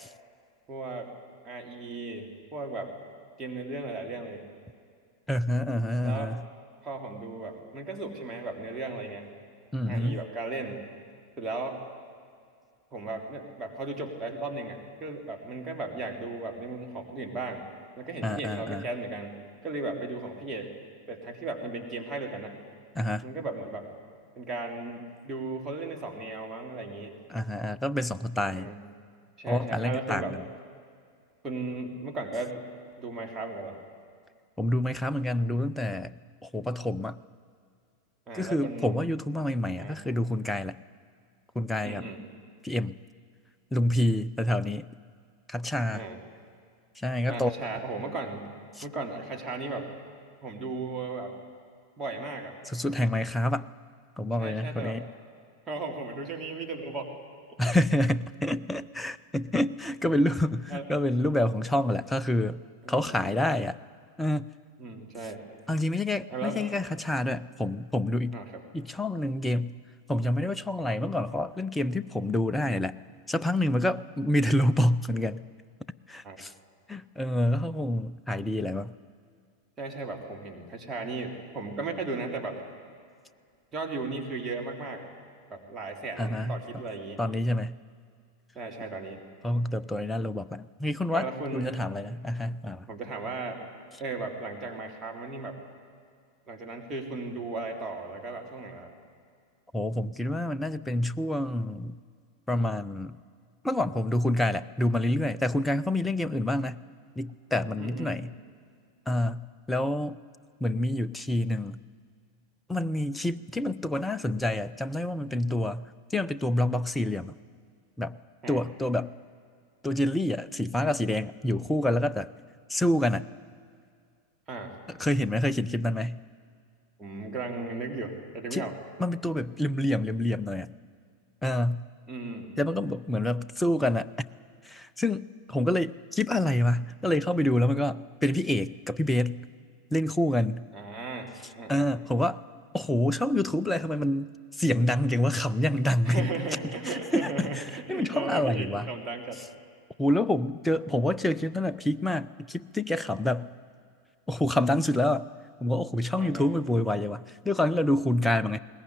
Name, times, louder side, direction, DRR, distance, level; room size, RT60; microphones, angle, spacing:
voice 1, 0.7-1.1 1.4-2.9 3.4-4.5 6.0-6.3 6.8-9.3 9.9-10.8 11.4-11.8 12.9-17.7 18.0-20.7 21.1-22.5 23.2-23.9 24.3-27.2 28.5-28.9 29.4-30.4 31.4-32.7 33.0-33.8 38.3-39.0 39.8-40.0 41.8-42.2 45.9-46.2 47.3-48.5 48.8-49.9 50.4-51.3 52.0-52.5 54.4-55.0 55.7-57.1 60.7-60.8 62.8-63.4 64.8-65.4 66.3-66.6 68.3-68.6 76.2-76.4 79.8-82.6 83.7-85.1 85.5-87.2 88.5-89.2 91.1-91.7 92.9-93.6 94.0-95.6 96.5-98.9 107.8-108.2 118.4-118.6 124.5-124.7 127.0-128.8 132.1-132.5 140.7-141.9 146.0-149.4 156.1-156.5, right 3 dB, 20° right, 1 dB, 3.6 m, -36 dB
voice 2, 5.3-6.4 9.7-10.2 18.2-18.8 22.9-23.3 27.3-28.7 29.5-30.4 34.6-36.1 36.4-37.2 38.3-40.8 41.5-42.1 42.6-43.0 43.7-44.9 45.5-46.0 47.0-47.8 48.8-48.9 52.7-53.7 54.2-55.0 57.6-62.6 62.9-63.8 64.2-64.4 65.7-68.4 68.7-69.7 70.1-73.0 73.3-75.4 76.1-76.5 76.9-78.9 86.2-86.6 87.2-87.8 89.4-92.9 99.7-102.0 102.5-103.1 103.6-106.8 107.2-108.3 109.1-110.2 110.6-111.8 112.7-117.3 118.0-118.2 118.5-119.1 119.8-122.3 122.7-123.2 124.9-126.2 128.5-128.7 129.0-130.7 131.4-131.8 132.6-134.3 134.6-139.4 139.9-140.6 141.7-142.4 142.7-146.3 146.9-147.6 147.9-148.9 150.0-153.5 154.3-155.3 155.6-158.6, left 1 dB, 5° left, 13 dB, 0.6 m, -27 dB
21.0 x 19.0 x 9.8 m, 2.2 s
figure-of-eight pair, 90°, 0 cm